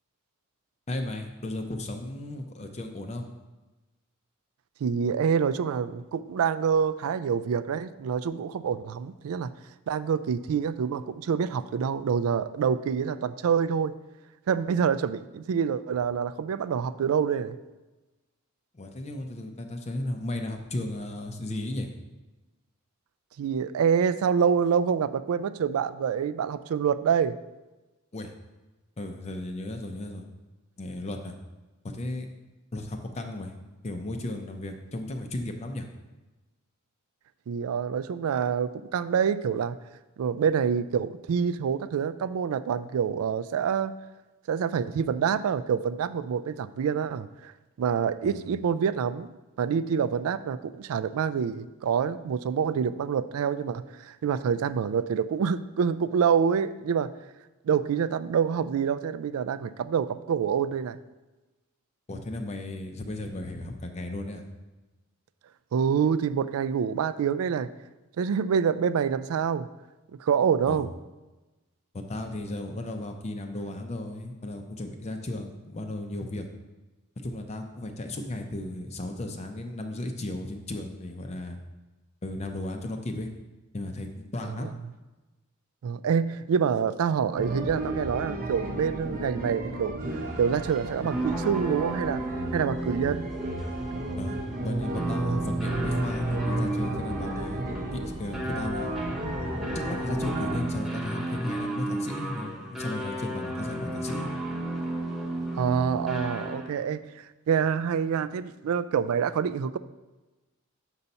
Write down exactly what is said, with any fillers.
Ê mày, bây giờ cuộc sống ở trường ổn không? Thì ê, nói chung là cũng đang ngơ khá là nhiều việc đấy, nói chung cũng không ổn lắm. Thứ nhất là đang ngơ kỳ thi các thứ mà cũng chưa biết học từ đâu, đầu giờ đầu kỳ ấy là toàn chơi thôi. Thế bây giờ là chuẩn bị thi rồi, là, là là không biết bắt đầu học từ đâu đây này. Ủa, thế nhưng mà ta, ta, ta sẽ là mày là học trường ờ, gì ấy nhỉ? Thì ê, sao lâu lâu không gặp là quên mất trường bạn vậy, bạn học trường luật đây. Ui, ừ, giờ thì nhớ ra rồi, nhớ ra rồi. Nghề luật à? Ủa thế luật học có căng không mày? Kiểu môi trường làm việc trông chắc phải chuyên nghiệp lắm nhỉ? Thì ờ, nói chung là cũng căng đấy, kiểu là ờ, bên này kiểu thi thố các thứ, các môn là toàn kiểu ờ, sẽ sẽ sẽ phải thi vấn đáp á, kiểu vấn đáp một một bên giảng viên á, mà ít ít môn viết lắm, mà đi thi vào vấn đáp là cũng chả được mang gì. Có một số môn thì được mang luật theo, nhưng mà nhưng mà thời gian mở luật thì nó cũng cũng, cũng lâu ấy, nhưng mà đầu ký là tao đâu có học gì đâu, thế là bây giờ đang phải cắm đầu cắm cổ ôn đây này. Ủa thế là mày, giờ bây giờ mày phải học cả ngày luôn đấy à? Ừ, thì một ngày ngủ ba tiếng đây này. Thế thế bây giờ bên mày làm sao, có ổn Ủa, không? còn tao thì giờ cũng bắt đầu vào kỳ làm đồ án rồi, bắt đầu cũng chuẩn bị ra trường, bắt đầu nhiều việc. Nói chung là tao cũng phải chạy suốt ngày từ sáu giờ sáng đến năm rưỡi chiều trên trường để gọi là ừ, làm đồ án cho nó kịp ấy. Nhưng mà thấy cũng toang lắm. Ờ, ê, nhưng mà tao hỏi, hình như là tao nghe nói là kiểu bên ngành này kiểu kiểu ra trường là sẽ bằng kỹ sư đúng không, hay là hay là bằng cử nhân? Ờ, coi như bọn tao học phần mềm bê khoa rồi ra trường thì là bằng ờ, kỹ ờ, của tao là chắc là ra trường cử nhân sau đó tao học thêm hai năm nữa thạc sĩ, sau này là chuyên bằng tao sẽ bằng thạc sĩ. Ờ, ờ, ok, ê, nghe hay nha. Thế ờ, kiểu mày đã có định hướng cấp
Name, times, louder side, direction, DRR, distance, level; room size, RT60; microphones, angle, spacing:
voice 1, 0.9-3.3 18.7-21.9 28.1-28.3 29.0-30.2 30.8-31.3 31.9-32.3 32.7-33.5 33.8-35.9 48.2-48.4 62.1-64.4 70.7-70.8 71.9-76.4 77.2-81.6 82.2-83.3 83.7-84.7 94.2-97.6 97.9-98.9 99.7-104.3, left 1 dB, 30° left, 5 dB, 0.5 m, -35 dB
voice 2, 4.8-9.5 9.9-13.9 14.5-17.6 23.4-27.4 37.5-39.8 40.2-43.9 44.5-47.5 47.8-49.3 49.6-57.1 57.6-61.0 65.7-67.7 68.2-69.7 70.2-70.9 85.8-92.2 92.5-93.2 105.6-109.8, right 7 dB, 75° right, 13 dB, 0.3 m, -26 dB
sound 1, 87.4-100.6, right 1 dB, 40° right, 0.6 m, -33 dB
sound 2, 90.1-106.8, right 1 dB, ahead, 0.8 m, -34 dB
6.9 x 4.1 x 5.3 m, 1.1 s
head